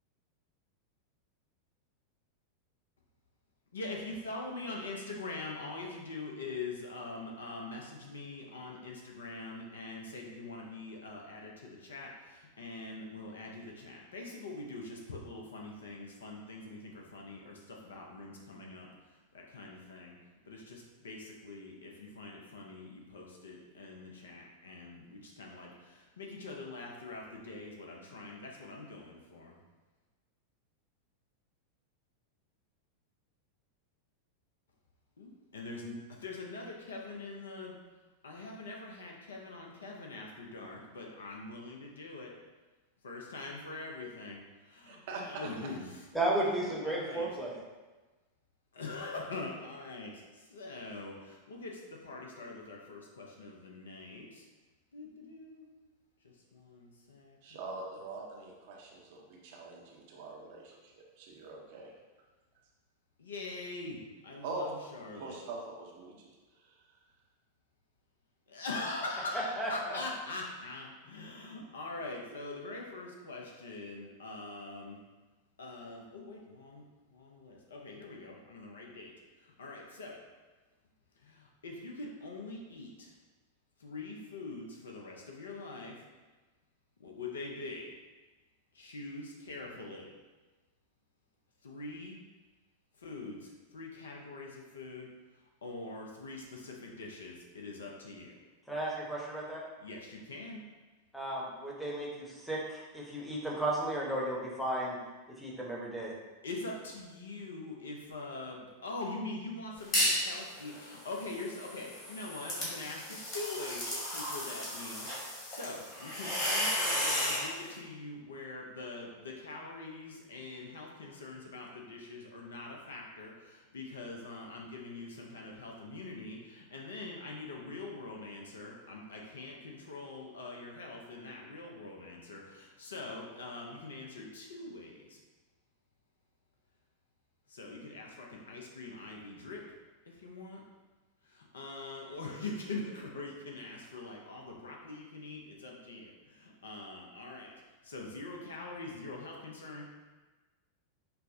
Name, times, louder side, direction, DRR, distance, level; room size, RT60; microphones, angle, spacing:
voice 1, 3.7-20.2 20.5-29.6 35.2-37.8 38.2-42.3 43.0-44.4 44.8-45.0 45.2-46.1 46.4-47.4 48.7-54.5 54.9-55.7 56.2-57.7 63.2-65.4 68.5-75.0 75.6-80.2 81.2-83.1 83.8-86.1 87.0-87.9 88.7-90.1 91.6-92.2 93.0-98.3 99.8-100.6 106.4-135.2 137.5-139.6 140.0-140.6 141.2-149.8, left 3 dB, 70° left, -1 dB, 0.6 m, -43 dB
voice 2, 44.9-45.2 57.4-61.9 64.4-64.7 65.1-66.3 66.5-66.8, right 3 dB, 50° right, -1 dB, 0.6 m, -43 dB
voice 3, 46.1-47.5 69.6-70.0 98.7-99.6 101.1-105.0 105.4-106.1, right 1 dB, ahead, -4 dB, 0.8 m, -34 dB
sound 1, 109.8-110.3 110.7-117.5, left 1 dB, 35° left, 1.4 m, -34 dB
5.4 x 2.1 x 2.6 m, 1.2 s
figure-of-eight pair, 90°, 0 cm